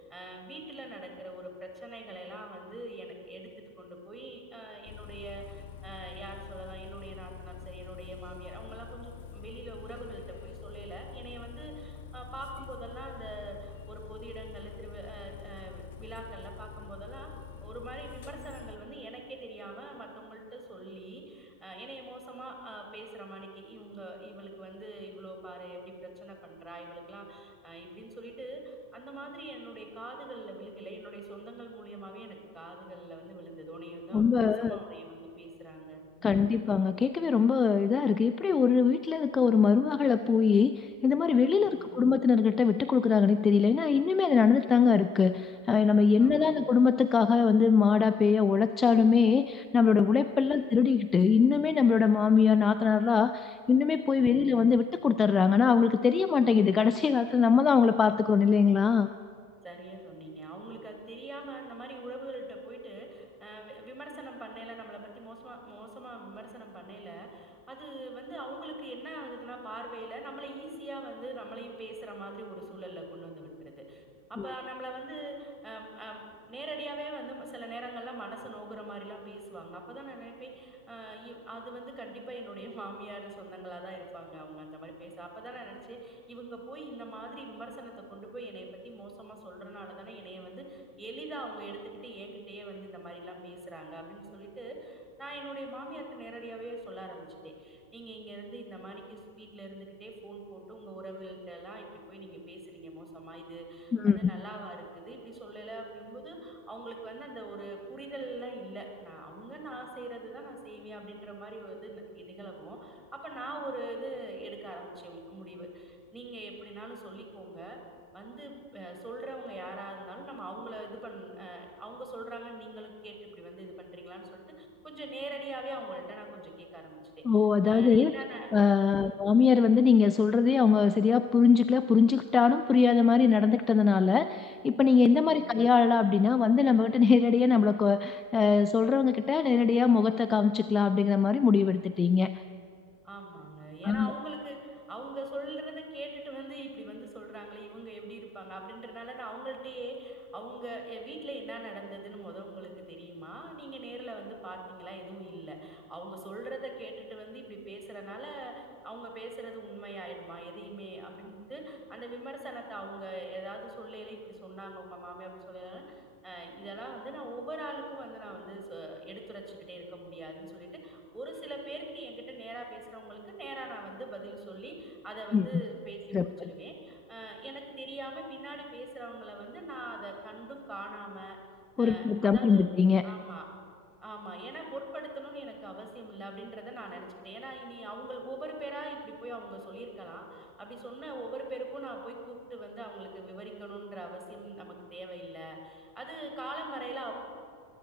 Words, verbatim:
வீட்டில் நடக்கிற ஒரு பிரச்சனைகளெல்லாம் வந்து எனக்கு எடுத்துகிட்டு கொண்டு போய் என்னுடைய யார் சொல்லலாம், என்னுடைய நாத்தனார் சரி, என்னுடைய மாமியார் அவங்கெல்லாம் கொஞ்சம் வெளியில் உறவுகள்கிட்ட போய் சொல்லலை. என்னைய வந்து பார்க்கும்போதெல்லாம் அந்த ஒரு பொது இடங்கள் திரு விழாக்களில் பார்க்கும்போதெல்லாம் ஒரு மாதிரி விமர்சனங்கள் வந்து எனக்கே தெரியாமல் மற்றவங்கள்ட்ட சொல்லி என்னைய மோசமாக பேசுகிற மாதிரிக்கு, இவங்க இவளுக்கு வந்து இவ்வளோ பாரு எப்படி பிரச்சனை பண்ணுறா இவளுக்கெல்லாம் இப்படின்னு சொல்லிட்டு அந்த மாதிரி என்னுடைய காதுகளில் விழுகலை. என்னுடைய சொந்தங்கள் மூலியமாகவே எனக்கு காதுகளில் வந்து விழுந்தது. உன்னைய வந்து ரொம்ப மோசமாக உன்னைய வந்து பேசுகிறாங்க. கண்டிப்பாங்க. கேட்கவே ரொம்ப இதா இருக்கு. எப்படி ஒரு வீட்ல இருக்க ஒரு மருமகள போயி, இந்த மாரி வெளில இருக்க குடும்பத்தினர்கிட்ட விட்டுக் குடுக்குறாங்கன்னே தெரியல. ஏன்னா, இன்னுமே அது நடந்துட்டு தாங்க இருக்கு. அ நம்ம என்னதான் அந்த குடும்பத்துக்காக வந்து மாடா, பேயா உழைச்சாலுமே, நம்மளோட உழைப்பெல்லாம் திருடிக்கிட்டு, இன்னுமே நம்மளோட மாமியார், நாத்தனார்லாம் இன்னுமே போய் வெளில வந்து விட்டுக் குடுத்துர்றாங்க. ஆனா, அவங்களுக்கு தெரிய மாட்டேங்குது. கடைசி காலத்துல நம்ம தான் அவங்கள பார்த்துக்கணும் இல்லைங்களா? சரியா சொன்னீங்க. அவங்களுக்கு அது தெரியாம இந்த மாரி உறவுகள்ட்ட போயிட்டு அ வி விமர்சனம் பண்ணையில நம்மள பத்தி மோசமா மோசமா விமர்சனம் பண்ணையில, அது வந்து அவங்களுக்கு என்ன ஆகுதுன்னா பார்வையில நம்மள ஈஸியா வந்து நம்மளையும் பேசுற மாதிரி ஒரு சூழல்ல கொண்டு வந்து விட்டுருது. அப்ப நம்மள வந்து அ அ நேரடியாவே வந்து சில நேரங்கள்ல மனசு நோகுற மாரிலாம் பேசுவாங்க. அப்பதான் நான் நினைப்பேன், அ இ அது வந்து கண்டிப்பா என்னுடைய மாமியார் சொந்தங்களா தான் இருப்பாங்க. அவங்க அந்த மாரி பேச அப்பதான் நான் நினைச்சேன், இவங்க போய் இந்த மாதிரி விமர்சனத்த கொண்டு போய் என்னைய பத்தி மோசமா சொல்றனால தானே என்னைய வந்து எளிதா அவங்க எடுத்துக்கிட்டு என்கிட்டயே வந்து இந்த மாரிலாம் பேசுறாங்க அப்படின்னு சொல்லிட்டு, நான் என்னுடைய மாமியார்ட்ட நேரடியாவே சொல்ல ஆரம்பிச்சுட்டேன். நீங்க இங்க இருந்து இந்த மாரிக்கு வீட்ல இருந்துகிட்டே ஃபோன் போட்டு உங்க உறவுகள்ட்டலாம் இப்படி போய் நீங்க பேசுறீங்க மோசமா. இது வந்து ம். நல்லாவா இருக்குது? இப்படி சொல்லல அப்படிங்கும்போது, அவங்களுக்கு வந்து அந்த ஒரு புரிதல்லாம் இல்ல. நான் அவங்க நான் செய்றது தான் நான் செய்வேன் அப்படின்ற மாரி வந்து நி நிகழவும், அப்ப நான் ஒரு இது எடுக்க ஆரம்பிச்சேன் முடிவு. நீங்க எப்படினாலும் சொல்லிக்கோங்க. வந்து அ சொல்றவங்க யாரா இருந்தாலும் நம்ம அவங்கள இது பண் அ அவங்க சொல்றாங்கன்னு நீங்களும் கேட்டு இப்படி வந்து இது பண்றீங்களான்னு சொல்லிட்டு, கொஞ்சம் நேரடியாவே அவங்கள்ட்ட நான் கொஞ்சம் கேட்க ஆரம்பிச்சுட்டேன். ஓ! அ அதாவது என்னென்ன அ ம். மாமியார் வந்து நீங்க சொல்றதே அவங்க சரியா புரிஞ்சுக்கல. புரிஞ்சுக்கிட்டாலும் புரியாத மாரி நடந்துக்கிட்டதுனால, இப்ப நீங்க எந்த மாரி ம். கையாளலாம் அப்டின்னா, வந்து நம்மகிட்ட நேரடியா நம்மள கொ அ சொல்றவங்க கிட்ட நேரடியா முகத்த காமிச்சுக்கலாம் அப்படிங்கிற மாரி முடிவெடுத்துட்டீங்க. ஆமாங்க. ஆ. ஏன்னா அவங்களுக்கு அவங்க சொல்றத கேட்டுட்டு வந்து இப்படி வந்து சொல்றாங்களே, இவங்க எப்படி இருப்பாங்க? அப்படின்றனால நான் அவங்கள்ட்டயே அவங்க எ வீட்ல என்ன நடந்ததுன்னு மொத உங்களுக்கு தெரியுமா? நீங்க நேர்ல வந்து பார்த்தீங்களா? எதுவும் இல்ல. அவங்க சொல்றத கேட்டுட்டு வந்து இப்படி பேசுறனால, அவங்க பேசுறது உண்மையாயிடுமா? எதையுமே அப்படின்ட்டு அந்த விமர்சனத்த அவங்க ஏதாவது சொல்லையில இப்படி சொன்னாங்க, உங்க மாமியார் அப்படி சொல்லல. அ இதெல்லாம் வந்து நான் ஒவ்வொரு ஆளுக்கும் வந்து நான் வந்து சொ எடுத்துரைச்சுக்கிட்டே இருக்க முடியாதுன்னு சொல்லிட்டு, ஒரு சில பேருக்கு என்கிட்ட நேரா பேசுறவங்களுக்கு நேரா நான் வந்து பதில் சொல்லி, அத வந்து ம். பேசி சிறப்பு. முடிச்சிருவேன். அ எனக்கு தெரியாம பின்னாடி பேசுறவங்கள வந்து நான் அத கண்டும் காணாம, அ பொருட்படுத்தாம அதாவது இருந்துட்டீங்க. ஆமா, ஆமா. ஏன்னா பொருட்படுத்தணும்னு எனக்கு அவசியம் இல்ல அப்படின்றத நான் நெனச்சுக்கிட்டேன். ஏன்னா இனி அவங்க ஒவ்வொரு பேரா இப்படி போய் அவங்க சொல்லியிருக்கலாம். அப்படி சொன்ன ஒவ்வொரு பேருக்கும் நான் போய் கூப்ட்டு வந்து அவங்களுக்கு விவரிக்கணுன்ற அவசியம் நமக்கு தேவையில்ல. அது காலம் வரையில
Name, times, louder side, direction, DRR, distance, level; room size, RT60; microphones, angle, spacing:
voice 1, 0.0-3.5 3.8-17.3 17.6-36.6 41.6-42.1 46.2-46.7 54.2-54.6 59.6-74.0 74.3-76.2 76.5-117.8 118.1-127.0 127.3-128.5 128.9-129.1 135.2-135.6 143.0-181.4 181.8-182.7 183.0-183.5 184.0-197.1, right 2 dB, 10° right, 2 dB, 6.1 m, -43 dB
sound 1, 4.9-18.8, left 7 dB, 55° left, 1.5 m, -45 dB
voice 2, 34.1-34.8 36.2-59.1 74.4-74.5 103.9-104.2 127.2-128.1 128.5-142.4 143.8-144.1 175.3-175.5 176.1-176.5 181.8-183.0, left 6 dB, 20° left, 11 dB, 0.8 m, -23 dB
23.5 x 19.5 x 8.4 m, 2.3 s
figure-of-eight pair, 90°, 0 cm